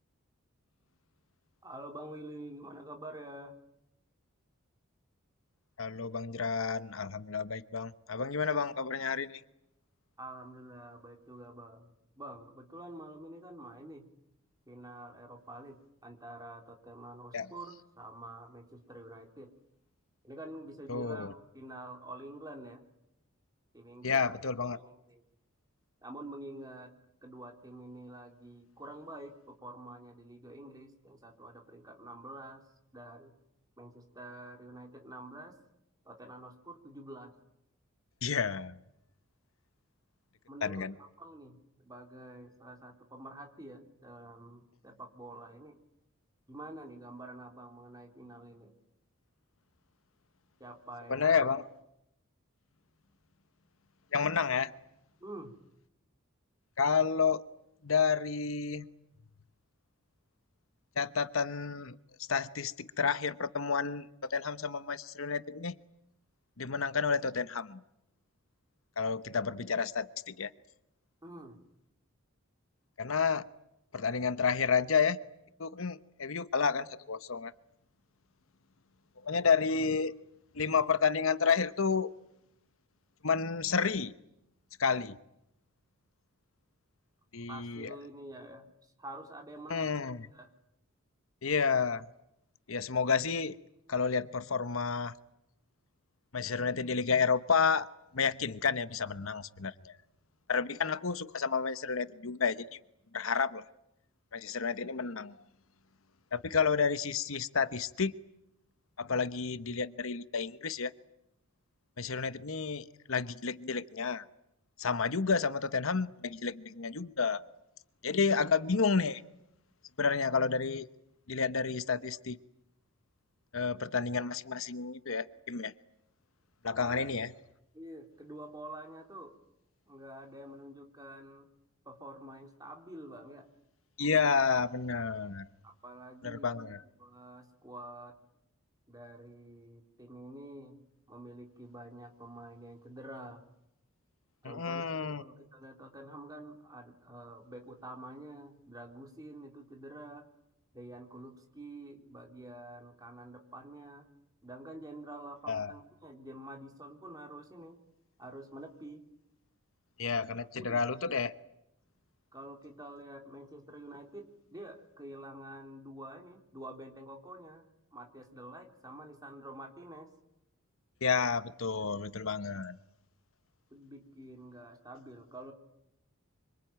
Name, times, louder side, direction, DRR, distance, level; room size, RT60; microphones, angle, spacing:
voice 1, 1.6-3.6 10.2-14.1 14.7-19.5 20.2-22.8 23.7-24.2 24.5-25.2 26.0-26.9 27.2-32.6 32.9-33.3 33.8-35.6 36.1-37.3 40.5-45.8 46.5-48.7 50.6-51.5 55.2-55.5 71.2-71.6 87.5-90.5 126.7-127.1 127.7-129.3 129.9-131.5 131.9-133.5 135.6-136.5 137.0-138.2 138.9-140.8 141.1-143.4 144.4-150.3 150.7-154.1 154.4-157.8 158.2-159.0 160.6-160.9 162.3-170.1 173.7-175.5, right 1 dB, 15° right, 4 dB, 3.5 m, -48 dB
voice 2, 5.8-9.4 17.3-17.5 20.9-21.3 24.0-24.8 38.2-38.8 40.6-40.9 51.1-51.7 54.1-54.7 56.8-57.4 57.8-58.9 61.0-62.0 62.3-65.7 66.6-67.8 69.0-70.5 73.0-73.4 73.9-75.2 75.6-77.5 79.2-80.1 80.5-82.1 83.2-84.1 84.8-85.2 87.3-87.9 89.7-90.2 91.4-92.0 92.7-93.6 93.9-95.1 96.3-97.9 98.1-100.0 100.5-102.7 103.1-103.6 104.3-105.4 106.3-108.2 109.0-110.9 112.0-114.2 114.8-117.4 118.0-119.2 120.0-120.9 121.3-122.4 123.5-125.7 126.6-127.3 134.0-135.5 136.2-136.8 144.4-145.2 155.5-155.7 160.0-161.3 171.0-172.8, left 5 dB, 70° left, 14 dB, 1.0 m, -30 dB
26.0 x 25.0 x 9.1 m, 0.82 s
head